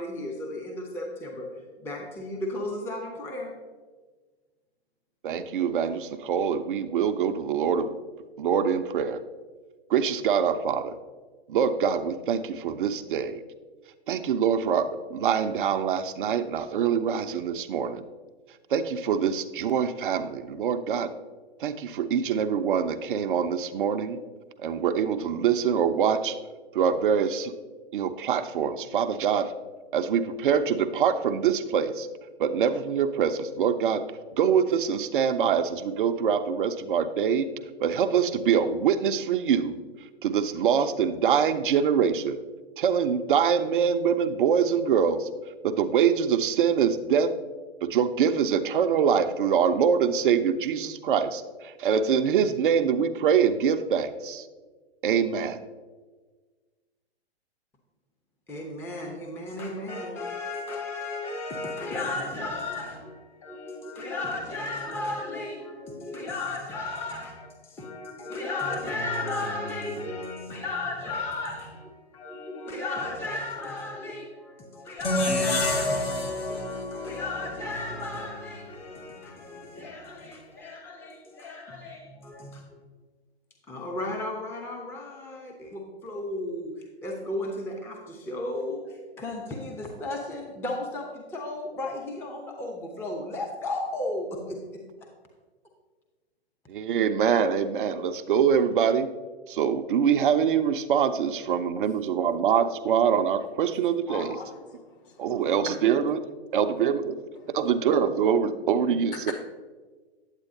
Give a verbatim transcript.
Here, so the end of September. Back to you to close us out in prayer. Thank you, Evangelist Nicole, and we will go to the Lord of Lord in prayer. Gracious God, our Father, Lord God, we thank you for this day. Thank you, Lord, for our lying down last night and our early rising this morning. Thank you for this joy family. Lord God, thank you for each and every one that came on this morning and were able to listen or watch through our various, you know, platforms. Father God, as we prepare to depart from this place, but never from your presence, Lord God, go with us and stand by us as we go throughout the rest of our day, but help us to be a witness for you to this lost and dying generation, telling dying men, women, boys, and girls that the wages of sin is death, but your gift is eternal life through our Lord and Savior, Jesus Christ. And it's in his name that we pray and give thanks. Amen. Amen, amen, amen. We are joy. We are Jamboree. We are joy. We are Jamboree. We are joy. We are Jamboree. We are Jamboree. We are Jamboree. Jamboree, Jamboree, Jamboree. All right, all right, all right. Flow. Let's go into the after show. Continue discussion. Don't stump your toe right here on the overflow. Let's go. Amen, amen. Let's go, everybody. So, do we have any responses from the members of our mod squad on our question of the day? Oh, Elder Durham, Elder Durham, Elder Durham, go over over to you, sir.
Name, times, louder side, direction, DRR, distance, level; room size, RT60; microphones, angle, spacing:
voice 1, 0.0-1.5 1.8-3.5 58.5-82.8 83.7-86.7 87.0-94.8, left 2 dB, 5° left, 1 dB, 0.6 m, -34 dB
voice 2, 5.2-8.0 8.4-9.2 9.9-10.9 11.5-13.4 14.1-18.0 18.7-21.1 21.6-24.2 24.6-26.4 26.7-27.5 27.9-29.5 29.9-32.1 32.4-34.0 34.4-37.5 37.8-39.7 40.2-42.4 42.8-45.3 45.6-47.3 47.8-54.5 55.0-55.6 96.7-99.1 99.5-104.3 105.2-106.2 106.5-107.2 107.5-109.3, right 7 dB, 55° right, 9 dB, 0.5 m, -24 dB
sound 1, 75.0-78.2, left 2 dB, 70° left, 2.0 m, -28 dB
voice 3, 104.0-105.7 107.3-107.7 108.5-109.3, left 5 dB, 55° left, -1 dB, 2.1 m, -42 dB
8.9 x 8.1 x 2.7 m, 1.4 s
figure-of-eight pair, 110°, 32 cm